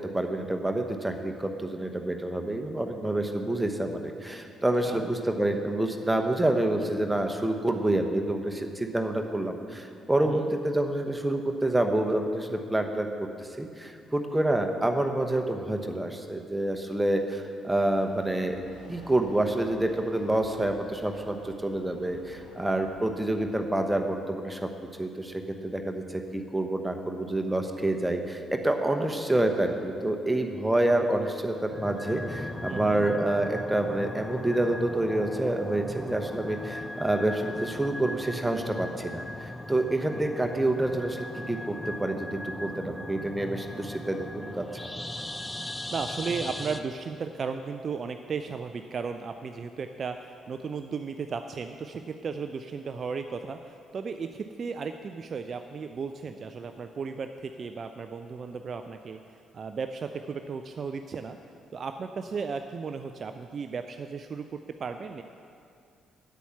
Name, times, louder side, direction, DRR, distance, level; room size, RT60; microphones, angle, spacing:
voice 1, 0.1-18.6 18.9-24.7 25.0-25.3 25.6-39.2 39.7-45.0, right 1 dB, 10° right, 4 dB, 1.0 m, -28 dB
voice 2, 10.2-10.5 32.7-33.1 45.6-59.2 59.5-61.4 61.7-65.2, right 5 dB, 40° right, 7 dB, 0.4 m, -35 dB
Chatter / Car passing by / Motorcycle, 17.9-23.8, right 1 dB, 85° left, 2.1 m, -50 dB
sound 1, 31.7-46.8, left 1 dB, 15° left, 0.6 m, -38 dB
9.3 x 8.3 x 5.7 m, 2.5 s
figure-of-eight pair, 45°, 0 cm